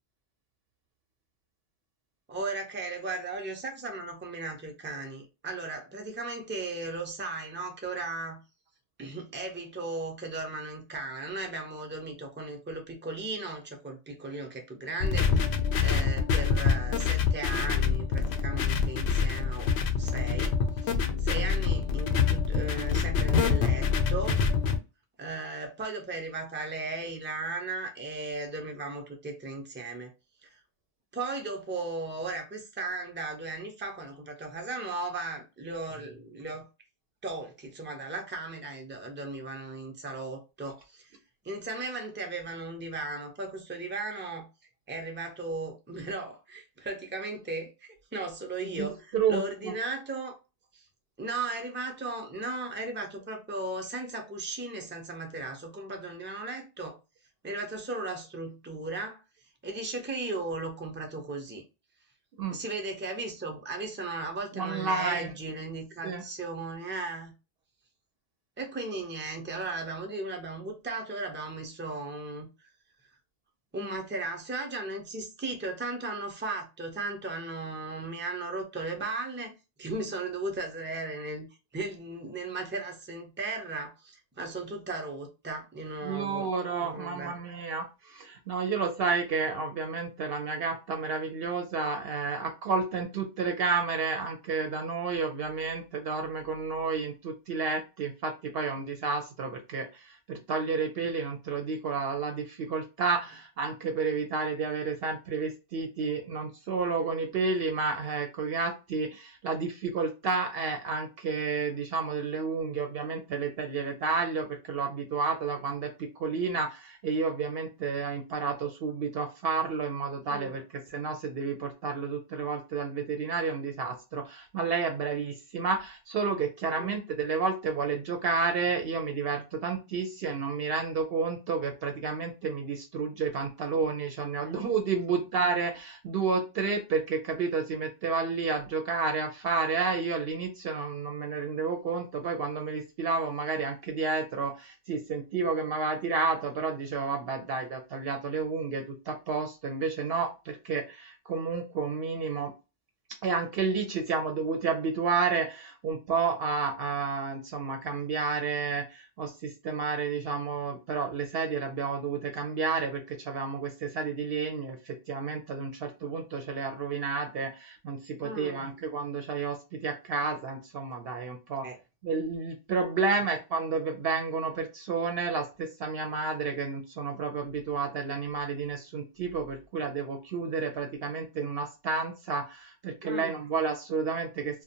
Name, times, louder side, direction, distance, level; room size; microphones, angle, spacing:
voice 1, 2.3-8.4 9.0-15.4 15.8-24.5 25.2-30.1 30.4-30.6 31.1-36.7 37.2-41.1 41.4-44.5 44.9-47.7 48.1-50.4 51.2-57.0 57.4-59.2 59.6-61.6 62.5-67.3 68.6-72.7 73.7-81.5 81.7-86.5 86.8-87.3 120.3-120.5 126.8-127.0 134.4-134.6 168.2-168.7 171.6-171.8 183.0-183.4, right 3 dB, 15° right, 0.4 m, -36 dB
sound 1, 15.0-24.8, left 6 dB, 90° left, 0.8 m, -26 dB
voice 2, 49.1-49.7 62.4-62.6 64.5-65.3 66.0-66.2 86.0-152.5 153.2-171.7 172.0-184.6, right 4 dB, 70° right, 0.8 m, -31 dB
2.5 x 2.1 x 2.7 m
omnidirectional pair, 1.1 m